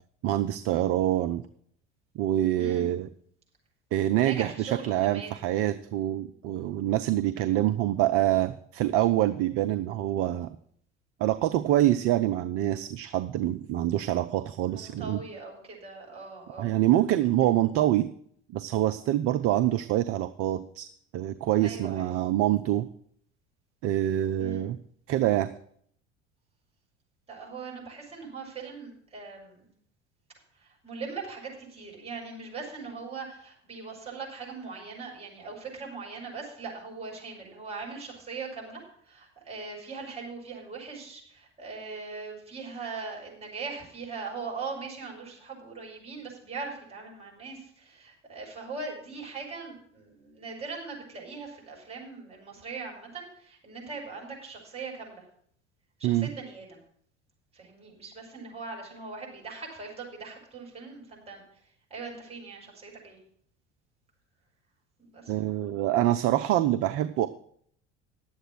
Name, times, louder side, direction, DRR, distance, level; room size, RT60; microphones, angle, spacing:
voice 1, 0.2-1.4 2.2-3.1 3.9-10.5 11.2-15.2 16.6-18.1 18.5-20.9 21.1-22.9 23.8-24.8 25.1-25.5 56.0-56.3 65.3-67.3, right 13 dB, 40° right, 10 dB, 0.6 m, -25 dB
voice 2, 2.6-2.9 4.2-5.4 14.6-17.2 21.6-22.1 24.4-24.7 27.3-29.7 30.6-55.2 56.0-56.8 57.5-61.4 61.9-63.2 65.1-65.3, right 4 dB, 15° right, -1 dB, 5.4 m, -40 dB
11.0 x 8.0 x 6.2 m, 0.63 s
figure-of-eight pair, 65°, 36 cm